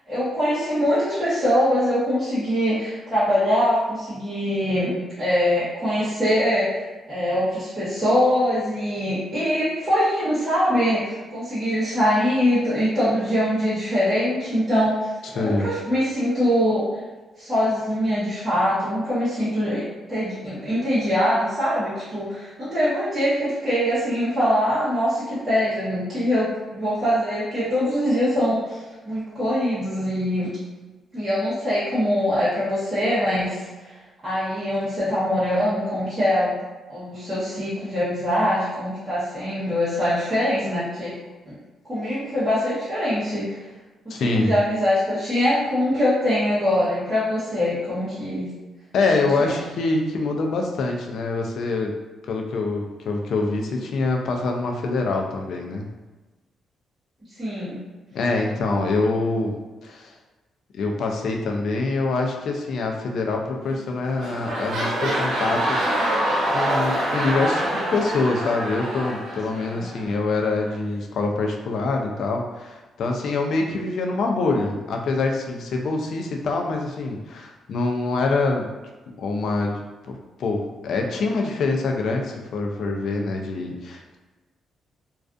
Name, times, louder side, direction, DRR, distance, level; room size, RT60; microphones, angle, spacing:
voice 1, 0.1-6.7 7.1-14.9 15.3-16.8 17.4-19.8 20.1-28.8 29.1-30.5 31.1-33.6 34.2-36.5 36.9-41.1 41.5-41.6 41.8-43.6 44.0-48.5 49.1-49.5 57.4-57.8 69.8-69.9, equal, 15° right, -13 dB, 0.8 m, -23 dB
voice 2, 15.2-15.7 44.1-44.5 48.9-51.9 52.3-55.9 58.1-59.5 59.8-60.1 60.7-65.8 66.5-78.7 79.2-84.2, left 3 dB, 60° left, 2 dB, 0.3 m, -25 dB
sound 1, 63.6-63.9 64.2-70.0 70.7-70.8, right 1 dB, 70° right, 0.8 m, -25 dB
2.4 x 2.3 x 2.4 m, 1.2 s
cardioid pair, 150°, 0 cm